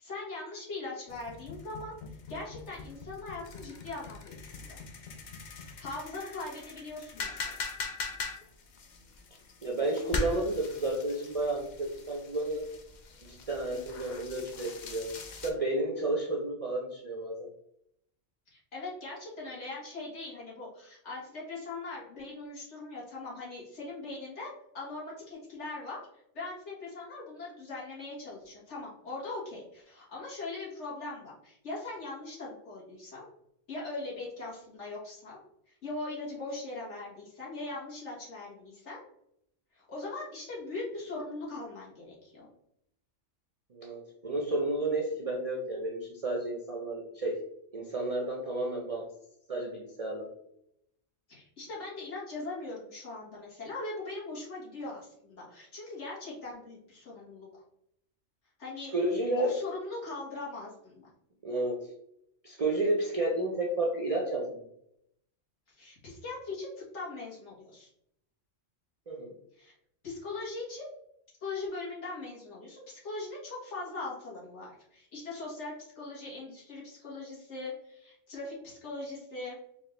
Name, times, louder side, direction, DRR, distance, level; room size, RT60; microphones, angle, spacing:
voice 1, 0.0-1.9 2.3-4.8 5.6-7.5 13.7-14.0 18.5-26.0 26.3-33.3 33.7-35.4 35.7-39.0 39.7-42.5 51.3-57.6 58.6-58.9 59.4-61.1 65.7-67.9 69.5-69.7 70.0-70.9 71.4-79.6, left 3 dB, 70° left, -6 dB, 1.8 m, -40 dB
sound 1, 1.1-15.5, left 3 dB, 55° left, 0.5 m, -41 dB
voice 2, 9.6-12.6 13.3-15.1 15.4-17.5 43.7-47.4 47.7-49.1 49.5-50.3 58.9-59.5 61.4-61.9 62.4-64.7 69.1-69.3, right 2 dB, 45° right, -1 dB, 0.4 m, -31 dB
4.3 x 2.5 x 3.2 m, 0.76 s
omnidirectional pair, 1.3 m